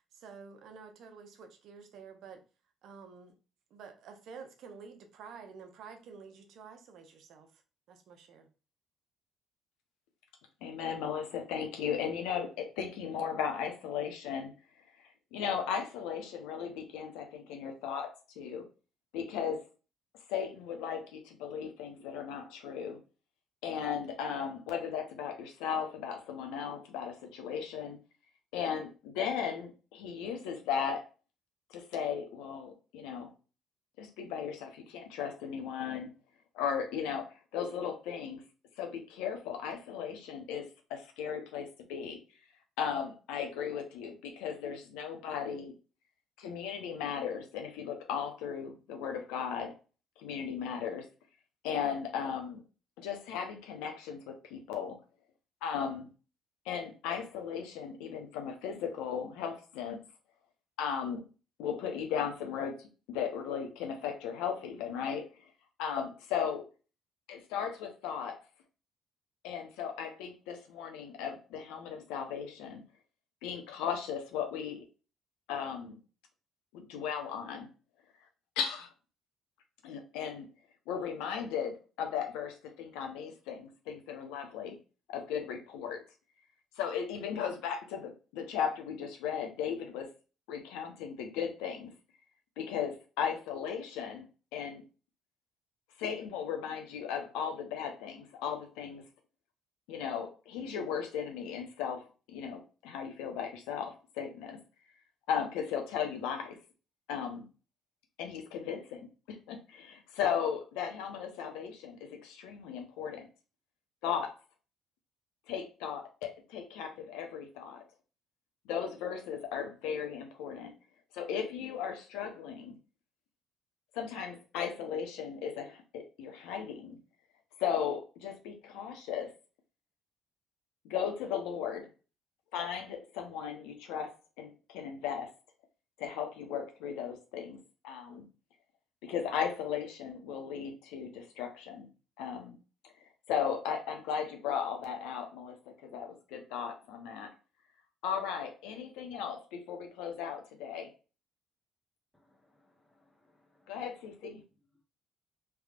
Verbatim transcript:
So I know I totally switched gears there, but um, but offense can lead to pride, and then pride can lead you to isolate yourself. That's my share. Amen, Melissa. Thank you. And, you know, thinking more about isolation, you know, isolation really begins, I think, in your thoughts too, because Satan would like you to believe things that are not true. And um, whether that's about yourself, about someone else, about a situation. And then he uses that to say, well, you know, just be by yourself. You can't trust anyone, or, you know, those little things. So be careful. Isolation is a scary place to be. Um, I agree with you, because there's nobody, community matters. And if you look all through the Word of God, community matters. And um, just having connections with people. Um, and isolation, even from a physical health sense, um, will put you down some roads that really can affect your health even, right? Um, so it starts with thoughts. And so I think this morning of the helmet of salvation, being cautious what we um, dwell on. and, and we're reminded of that verse to think on these things, things that are lovely, of good report. So it even goes back to the, the chapter we just read. David was recounting the good things, because isolation, and Satan will remind you of all the bad things, all the things, you know, he's your worst enemy in self, you know, how you feel about yourself, Satan is, because um, he'll tell you lies, um, and he's convincing. So that helmet of salvation is extremely important. Thoughts, take thought, take captive every thought. Those verses are very important. So if you are struggling, sometimes isolation is a, you're hiding. So just be cautious. Go to the Lord. Find someone you trust and can invest to help you work through those things. Um, because isolation will lead to destruction. Um, so I, I'm glad you brought all that out, Melissa, because that was good thoughts on that. All right. Anything else before we close out today? Go ahead, Cece.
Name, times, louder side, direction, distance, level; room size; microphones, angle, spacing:
voice 1, 0.1-2.4 2.8-3.4 3.7-7.6 7.9-8.5, right 5 dB, 70° right, 0.7 m, -50 dB
voice 2, 10.6-14.5 15.3-18.1 18.4-18.6 19.1-19.6 20.3-23.0 23.6-28.0 28.5-31.1 31.7-33.3 34.0-36.1 36.5-38.4 38.8-42.2 42.8-45.7 46.4-49.7 50.2-51.1 51.6-52.6 53.0-55.0 55.6-56.1 56.6-60.0 60.8-61.2 61.6-65.3 65.8-66.6 67.3-68.4 69.4-72.8 73.4-74.8 75.5-76.0 76.7-77.7 78.6-78.9 79.8-80.5 80.9-84.8 85.1-86.0 86.8-90.1 90.5-91.9 92.6-94.3 94.5-94.8 96.0-99.0 99.9-104.6 105.3-106.6 107.1-107.5 108.2-113.3 114.0-114.3 115.5-117.8 118.7-120.7 121.1-122.8 123.9-127.0 127.6-129.3 130.8-131.9 132.5-134.1 134.4-135.3 136.0-137.6 137.8-138.2 139.0-141.9 142.2-142.5 143.3-145.6 145.8-147.3 148.0-150.9 153.7-154.4, left 7 dB, 85° left, 0.7 m, -36 dB
voice 3, 152.1-153.7 154.2-154.4, left 2 dB, 10° left, 1.1 m, -57 dB
3.4 x 3.1 x 2.4 m
supercardioid pair, 75°, 0 cm